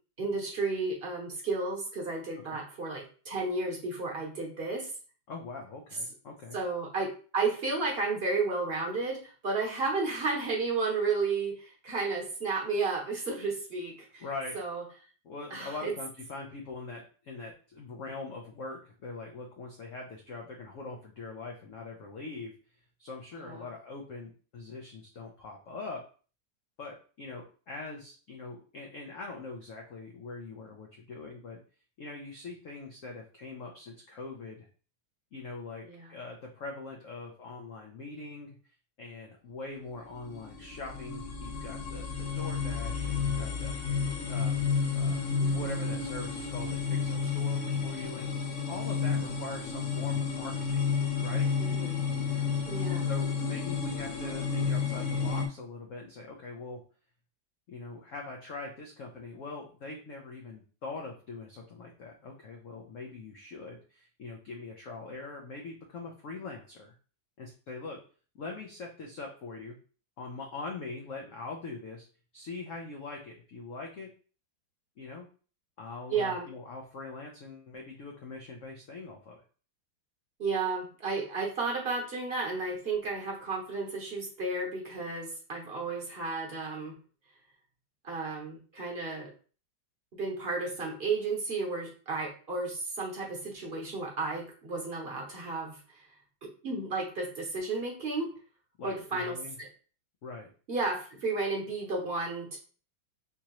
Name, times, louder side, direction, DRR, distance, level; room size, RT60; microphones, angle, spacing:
voice 1, 0.2-4.9 6.5-14.2 14.5-14.8 15.5-15.9 23.4-23.6 35.8-36.2 45.4-45.7 51.6-52.0 52.7-53.1 76.1-76.5 80.4-86.9 88.0-89.3 90.2-96.0 96.6-98.3 98.8-99.7 100.7-102.6, right 3 dB, 40° right, -1 dB, 1.0 m, -33 dB
voice 2, 5.3-6.6 14.2-14.6 15.2-22.5 23.0-26.0 26.8-31.6 32.0-34.7 35.3-38.5 39.0-43.7 44.3-48.3 48.7-50.8 51.2-51.5 53.1-56.8 57.7-66.9 67.4-68.0 68.3-69.8 70.2-72.1 72.3-74.1 75.0-75.3 75.8-79.4 98.8-99.5 100.2-100.5, left 3 dB, 85° left, 0 dB, 0.7 m, -42 dB
sound 1, 40.2-55.5, left 5 dB, 70° left, 0.9 m, -31 dB
3.6 x 2.8 x 3.0 m, 0.39 s
omnidirectional pair, 2.1 m